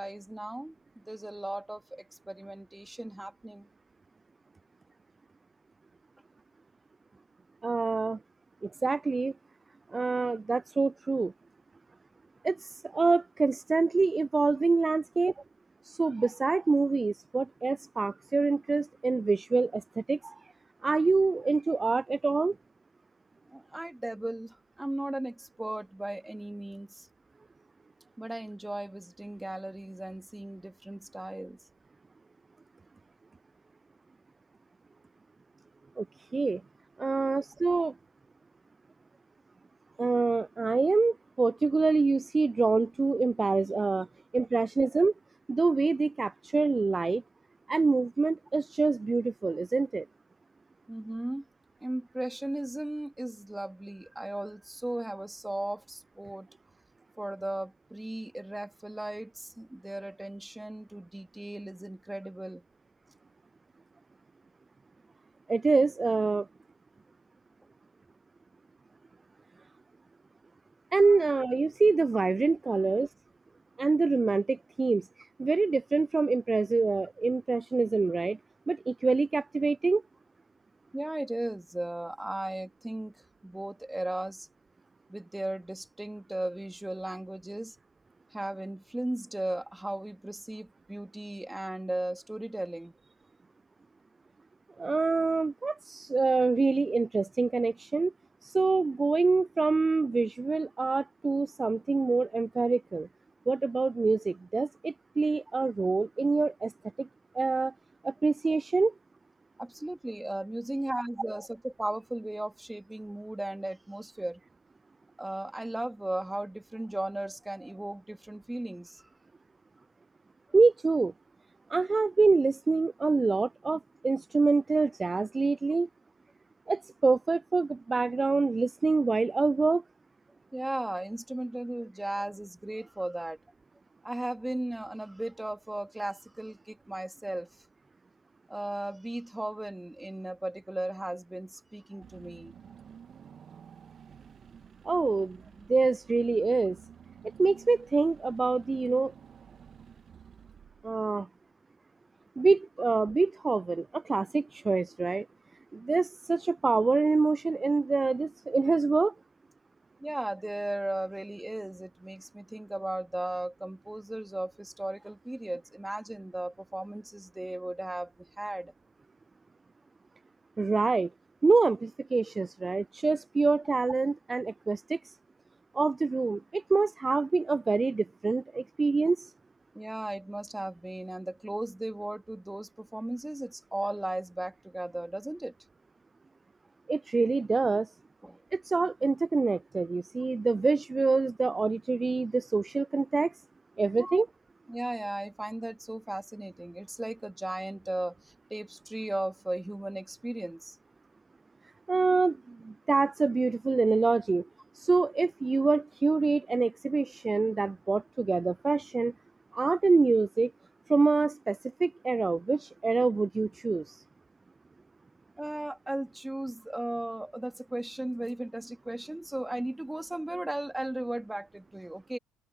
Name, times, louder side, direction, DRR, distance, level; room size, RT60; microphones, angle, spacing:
voice 1, 0.0-3.7 23.5-27.1 28.2-31.6 50.9-51.4 51.8-56.5 57.2-62.6 71.0-71.1 80.9-83.1 83.4-84.5 85.1-87.7 88.3-92.9 109.6-114.4 115.2-119.0 130.5-133.4 134.0-137.5 138.5-142.5 160.0-168.7 179.7-185.5 188.2-188.4 194.0-194.2 194.7-200.8 215.4-222.2, right 1 dB, 10° right, 3.4 m, -36 dB
voice 2, 7.6-8.2 8.6-9.3 9.9-11.3 12.4-15.3 15.8-20.3 20.8-22.6 36.0-36.6 37.0-37.9 40.0-44.1 44.3-45.1 45.5-47.2 47.7-50.1 65.5-66.5 70.9-73.1 73.8-78.4 78.7-80.0 94.8-98.1 98.4-103.1 103.5-106.7 107.0-107.1 107.3-107.7 108.0-108.9 120.5-121.1 121.7-125.9 126.7-129.8 144.8-145.4 145.7-146.8 147.4-149.1 150.8-151.3 152.4-155.3 155.7-159.1 170.6-171.1 171.4-175.2 175.7-179.3 186.9-187.9 188.5-193.3 193.8-194.3 201.9-204.5 204.7-209.1 209.5-210.5 210.9-214.0, right 4 dB, 25° right, 0.5 m, -26 dB
Car / Engine, 142.0-151.2, right 8 dB, 45° right, 2.9 m, -52 dB
open air
hypercardioid pair, 60°, 0 cm